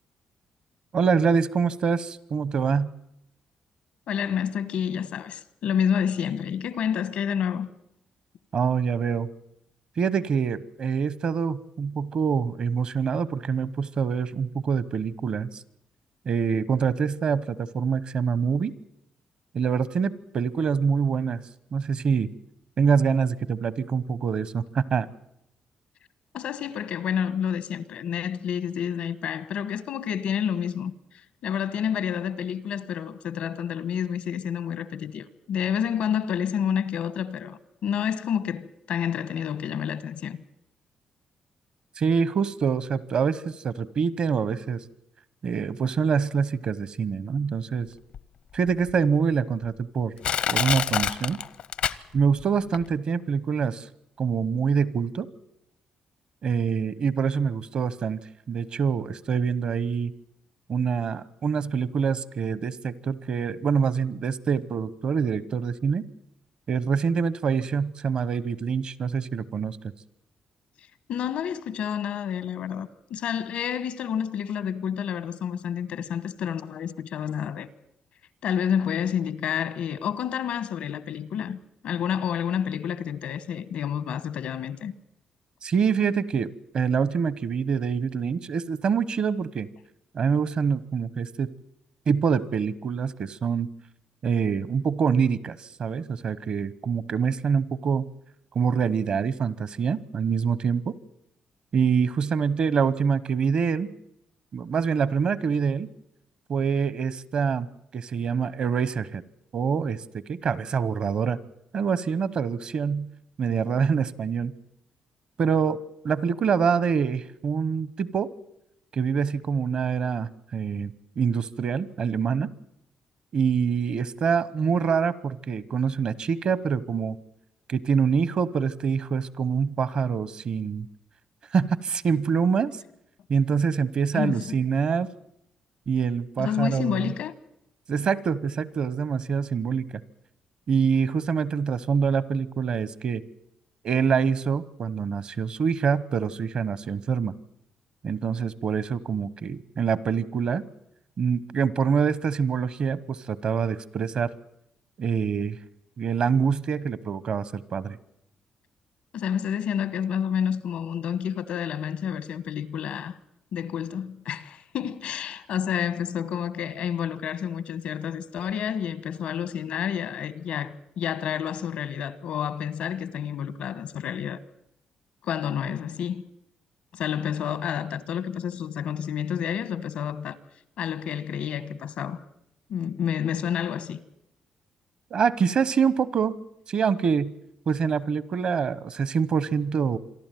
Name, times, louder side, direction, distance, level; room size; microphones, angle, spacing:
voice 1, 0.9-2.9 8.5-9.3 10.0-15.6 16.2-18.7 19.5-21.4 21.7-22.3 22.8-25.1 42.0-44.8 45.4-47.9 48.5-50.1 50.5-51.4 52.1-53.9 54.2-55.3 56.4-58.2 58.5-60.1 60.7-66.0 66.7-69.8 85.6-89.7 90.1-91.5 92.1-93.7 94.2-98.0 98.5-101.0 101.7-103.9 104.5-105.9 106.5-107.7 107.9-109.2 109.5-111.4 111.7-113.1 113.4-114.5 115.4-115.8 116.0-118.3 118.9-122.5 123.3-127.2 127.7-130.9 131.5-132.8 133.3-135.1 135.9-137.1 137.9-139.9 140.7-143.2 143.8-147.3 148.0-150.6 151.2-154.3 155.0-155.6 156.0-158.0 185.1-186.4 186.7-187.3 187.7-190.0, right 6 dB, 55° right, 1.0 m, -25 dB
voice 2, 4.1-7.7 26.3-30.9 31.4-40.4 71.1-77.7 78.4-81.6 81.8-84.9 134.1-134.6 136.4-137.3 159.1-163.2 163.5-174.4 175.2-176.2 176.9-180.4 180.8-182.2 182.7-184.0, left 8 dB, 85° left, 1.2 m, -29 dB
Crushing, 48.1-48.2 48.9-49.0 49.7-49.8 50.2-52.4 52.7-52.8, left 8 dB, 65° left, 0.7 m, -26 dB
27.0 x 11.5 x 9.2 m
cardioid pair, 120°, 2 cm